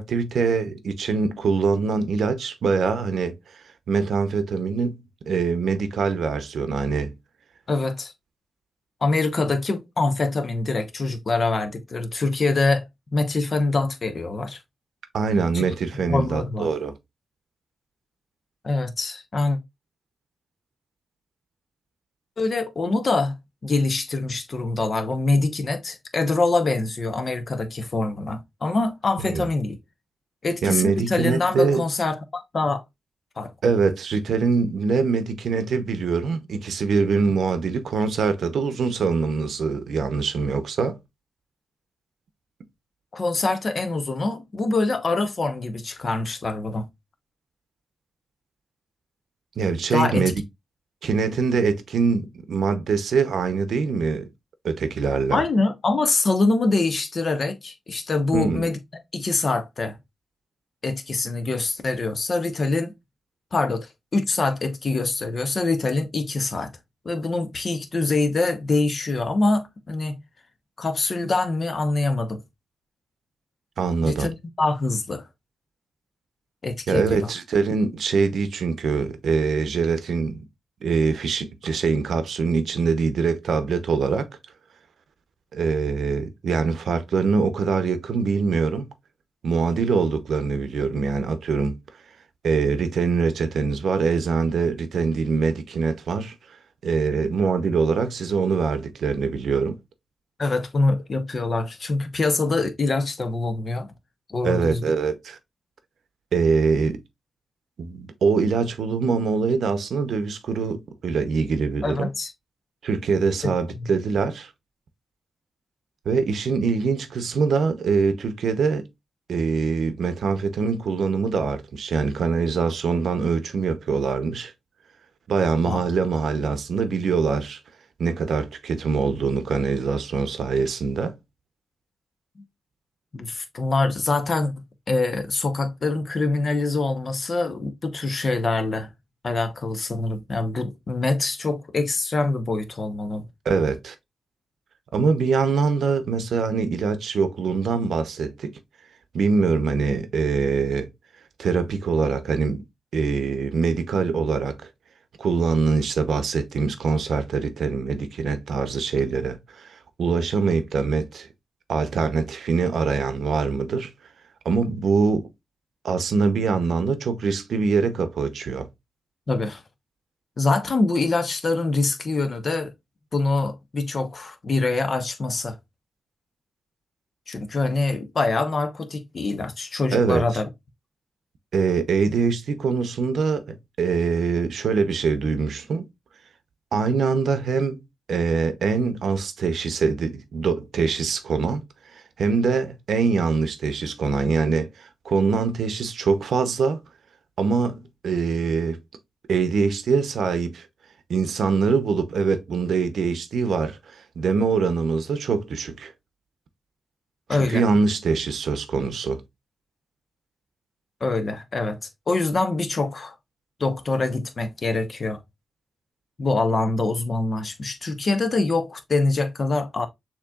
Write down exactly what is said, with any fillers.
Aktivite için kullanılan ilaç bayağı, hani, metamfetaminin, eee, medikal versiyonu, hani. Evet. Amerika'daki amfetamin direkt çocuklara verdikleri. Türkiye'de metilfenidat veriyorlar. Aynen, Tüp metilfenidat, hormonla. doğru. Evet, yani böyle onu da geliştirmiş durumdalar. O Medikinet, Adderall'a benziyor Amerika'daki formuna ama Hımm. amfetamin değil. Ya, Etkisi Ritalin'den ve Medikinet'te Concerta'dan daha farklı. evet, Ritalin'le Medikinet'i biliyorum. İkisi birbirinin muadili. Concerta da uzun salınımlısı yanlışım yoksa. Concerta en uzunu. Bu böyle ara form gibi çıkarmışlar bunu. Ya, şey, Daha etkin. Medikinet'in de etkin maddesi aynı değil mi ötekilerle? Aynı ama salınımı değiştirerek işte bu Hımm. Medikinet iki saatte etkisini gösteriyorsa Ritalin pardon üç saat etki gösteriyorsa Ritalin iki saat. Ve bunun peak düzeyi de değişiyor ama hani kapsülden mi anlayamadım. Anladım. Ritalin daha hızlı Ya, etki ediyor. evet, Ritalin şey değil çünkü, eee, jelatin, eee, fişi şeyin, kapsülün içinde değil, direkt tablet olarak. Eee, yani farklarını o kadar yakın bilmiyorum. Muadil olduklarını biliyorum. Yani atıyorum, eee, Ritalin reçeteniz var. Eczanede Ritalin değil Medikinet var. Eee, muadil olarak size onu verdiklerini biliyorum. Evet bunu yapıyorlar. Çünkü piyasada ilaç da bulunmuyor. Doğru Evet, düzgün. evet. Eee, o ilaç bulunmama olayı da aslında döviz kuruyla ilgili bir durum. Evet. Türkiye'de sabitlediler. Ve işin ilginç kısmı da e, Türkiye'de e, metamfetamin kullanımı da artmış. Yani kanalizasyondan ölçüm yapıyorlarmış. Bayağı Oha. mahalle mahalle aslında biliyorlar ne kadar tüketim olduğunu kanalizasyon sayesinde. Bunlar zaten e, sokakların kriminalize olması bu tür şeylerle alakalı sanırım. Yani bu met çok ekstrem bir boyut olmalı. Evet. Ama bir yandan da mesela hani ilaç yokluğundan bahsettik. Bilmiyorum hani e, terapik olarak hani e, medikal olarak kullanılan işte bahsettiğimiz konser Ritalin, Medikinet tarzı şeylere ulaşamayıp da met alternatifini arayan var mıdır? Ama bu aslında bir yandan da çok riskli bir yere kapı açıyor. Tabii. Zaten bu ilaçların riskli yönü de bunu birçok bireye açması. Çünkü hani bayağı narkotik bir ilaç çocuklara Evet. da. E, A D H D konusunda e, şöyle bir şey duymuştum. Aynı anda hem e, en az teşhis, edi- do- teşhis konan hem de en yanlış teşhis konan. Yani konulan teşhis çok fazla ama e, A D H D'ye sahip insanları bulup evet bunda A D H D var deme oranımız da çok düşük. Çünkü Öyle. yanlış teşhis söz konusu. Öyle. Evet. O yüzden birçok doktora gitmek gerekiyor. Bu alanda uzmanlaşmış. Türkiye'de de yok denecek kadar az.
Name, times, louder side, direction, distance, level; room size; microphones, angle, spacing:
voice 1, 0.0-3.4 3.9-7.1 15.1-16.9 29.2-29.5 30.6-31.8 33.6-41.0 49.6-50.3 51.0-54.3 54.6-55.4 58.3-58.7 73.8-74.3 76.9-80.5 80.8-84.3 85.5-88.9 89.4-91.8 92.4-96.3 96.8-99.8 104.4-105.4 106.3-107.0 107.8-112.1 112.8-114.5 116.0-118.9 119.3-124.5 125.3-127.6 128.0-131.2 143.4-143.9 144.9-148.6 149.1-150.9 151.4-152.6 152.9-154.6 155.2-161.3 161.7-163.9 164.4-165.3 165.8-168.7 179.9-180.2 181.5-185.9 186.7-187.8 188.1-191.6 191.9-196.8 197.4-198.8 199.3-200.7 201.1-205.9 207.3-209.2, right 5 dB, 75° right, 0.8 m, -23 dB
voice 2, 7.7-8.1 9.0-12.9 13.1-14.6 15.5-15.7 16.1-16.7 18.6-19.6 22.4-23.3 23.6-29.8 30.4-32.8 33.4-33.5 43.1-46.9 49.9-50.3 55.3-58.8 59.1-60.0 60.8-62.9 63.5-66.7 67.0-70.2 70.8-72.4 74.0-75.3 76.6-77.3 100.4-103.9 104.3-104.8 111.8-112.3 113.4-113.5 113.8-113.9 125.6-125.8 133.1-134.5 134.9-138.9 139.2-143.2 169.3-169.6 170.4-172.7 173.1-175.6 177.3-180.5 207.3-207.6 211.0-213.1 213.6-215.2 216.2-219.9, left 3 dB, 45° left, 0.9 m, -24 dB
6.8 x 3.0 x 2.4 m
cardioid pair, 95°, 0 cm